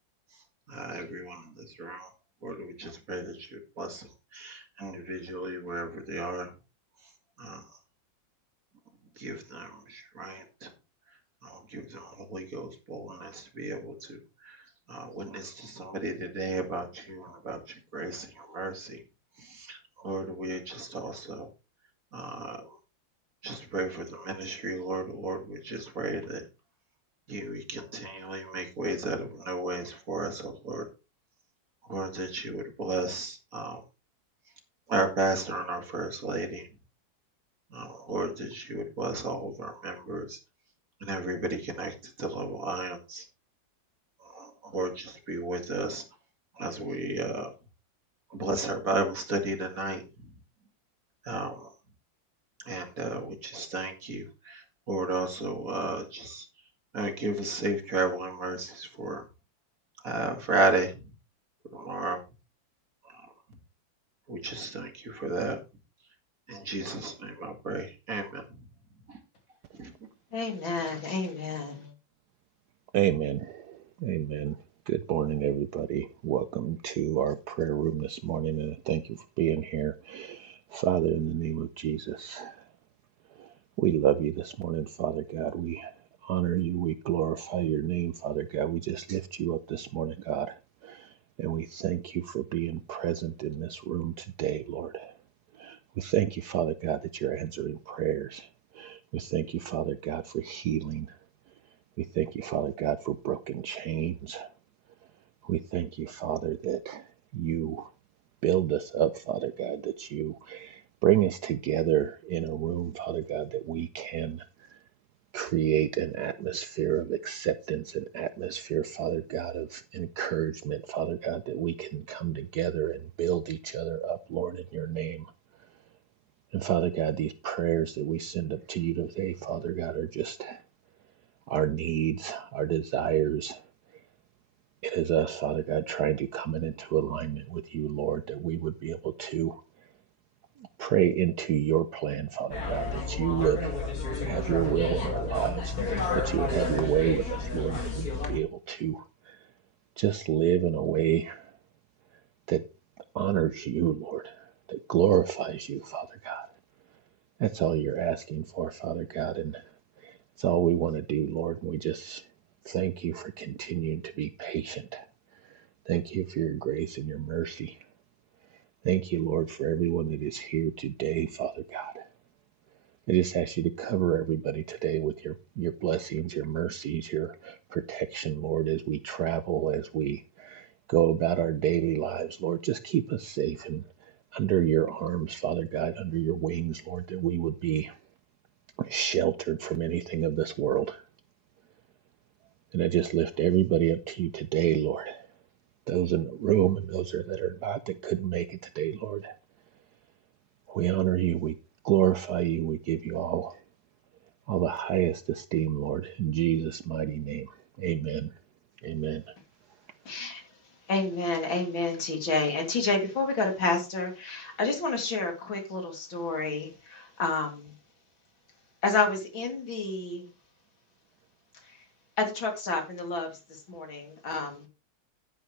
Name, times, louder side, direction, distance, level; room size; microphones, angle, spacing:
voice 1, 0.3-2.1 2.4-6.5 7.0-7.1 7.4-7.8 9.1-10.7 11.4-19.0 19.4-21.5 22.1-22.8 23.4-26.4 27.3-30.9 31.9-33.8 34.9-36.7 37.7-40.4 41.0-43.3 44.2-46.0 46.5-47.5 48.3-50.3 51.2-51.7 52.7-56.5 56.9-59.3 60.0-61.1 61.7-62.2 63.0-63.6 64.3-65.6 66.5-68.7 69.1-69.2 69.7-70.1, right 2 dB, 45° right, 2.4 m, -34 dB
voice 2, 70.3-71.9 210.1-210.4 210.9-217.7 218.8-220.3 221.7-221.8 222.2-224.7, left 3 dB, 80° left, 3.5 m, -30 dB
voice 3, 72.9-74.6 74.9-82.6 83.4-83.5 83.8-85.9 86.2-90.5 90.8-91.1 91.4-95.1 95.6-98.5 98.8-101.1 102.0-104.5 105.4-107.0 107.3-107.9 108.4-114.4 115.3-125.3 126.5-130.6 131.5-133.6 134.8-139.6 140.8-143.8 144.2-146.0 146.2-149.4 150.0-151.5 152.5-152.6 153.1-156.5 157.4-159.6 160.0-160.1 160.4-162.2 162.7-165.0 165.9-167.8 168.8-172.0 173.1-183.8 184.3-188.0 188.8-191.0 192.7-195.3 195.9-199.3 200.7-201.5 201.8-203.6 204.5-207.5 207.8-208.3 208.8-209.2, right 11 dB, 70° right, 1.0 m, -29 dB
sound 1, 142.5-148.4, left 4 dB, 50° left, 2.6 m, -31 dB
11.0 x 9.7 x 3.2 m
omnidirectional pair, 2.1 m